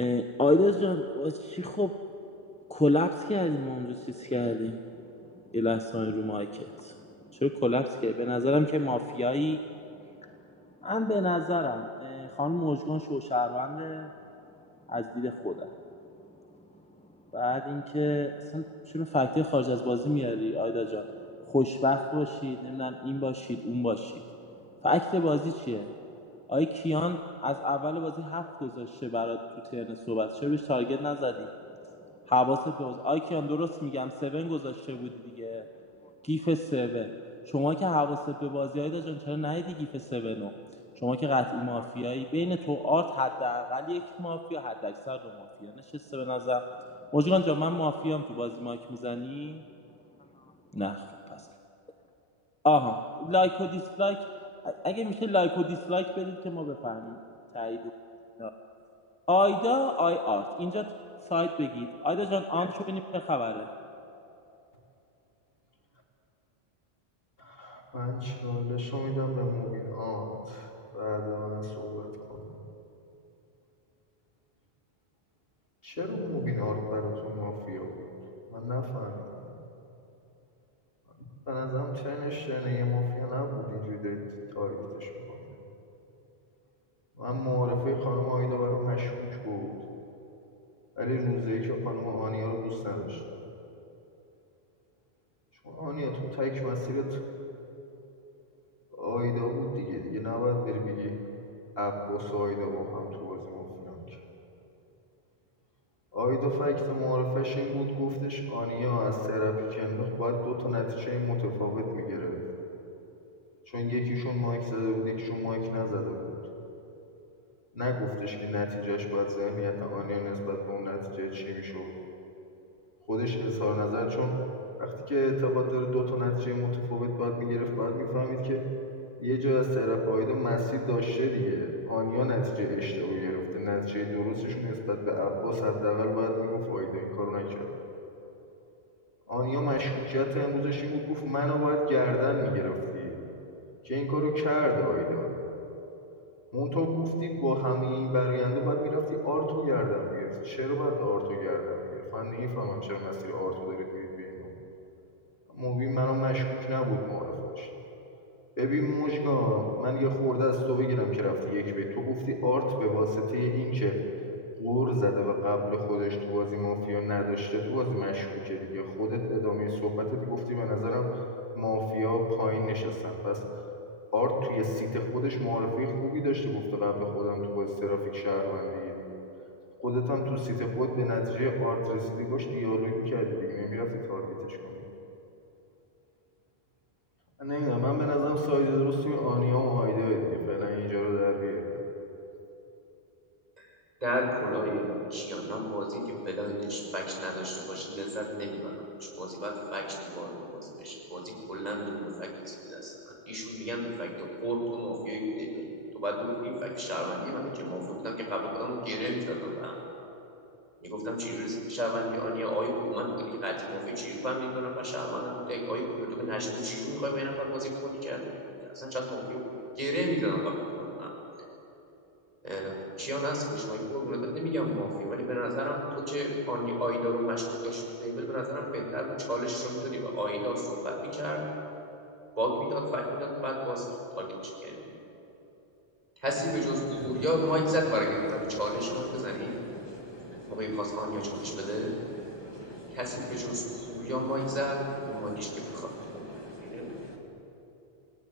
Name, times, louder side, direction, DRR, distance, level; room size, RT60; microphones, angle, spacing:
voice 1, 0.0-1.9 2.7-4.8 5.5-6.9 7.3-9.6 10.8-14.1 14.9-15.7 17.3-21.0 21.4-24.2 24.8-25.9 26.5-29.4 29.7-31.5 32.3-35.7 36.2-37.1 37.5-40.5 41.0-46.6 47.1-49.6 50.8-51.0 51.3-51.5 52.6-52.9 53.3-54.2 54.6-57.2 57.5-57.8 58.4-58.5 59.3-60.9 61.3-63.7, left 1 dB, 5° left, 7 dB, 0.8 m, -29 dB
voice 2, 67.4-70.7 70.9-72.6 75.8-78.0 78.5-79.5 81.5-84.2 84.5-85.5 87.1-89.7 91.0-93.4 95.6-97.3 98.9-101.1 101.8-104.2 106.1-112.4 113.7-116.4 117.7-121.9 123.1-124.5 124.8-128.7 129.2-137.7 139.3-143.2 143.8-145.3 146.5-154.5 155.5-157.7 158.6-164.1 164.6-171.3 171.5-173.6 174.1-179.2 179.8-184.8 187.4-191.8, left 1 dB, 65° left, 1 dB, 3.5 m, -30 dB
voice 3, 194.0-198.7 199.2-204.1 204.4-205.6 205.9-209.7 210.8-221.1 222.4-231.4 232.4-233.9 234.1-234.3 234.6-234.9 236.2-239.5 240.5-241.9 242.9-244.8 245.1-245.5 246.1-246.2 246.6-246.9, equal, 40° right, -1 dB, 6.3 m, -32 dB
sound 1, 236.3-247.2, equal, 25° left, 2.8 m, -44 dB
28.5 x 18.5 x 9.7 m, 3.0 s
omnidirectional pair, 1.1 m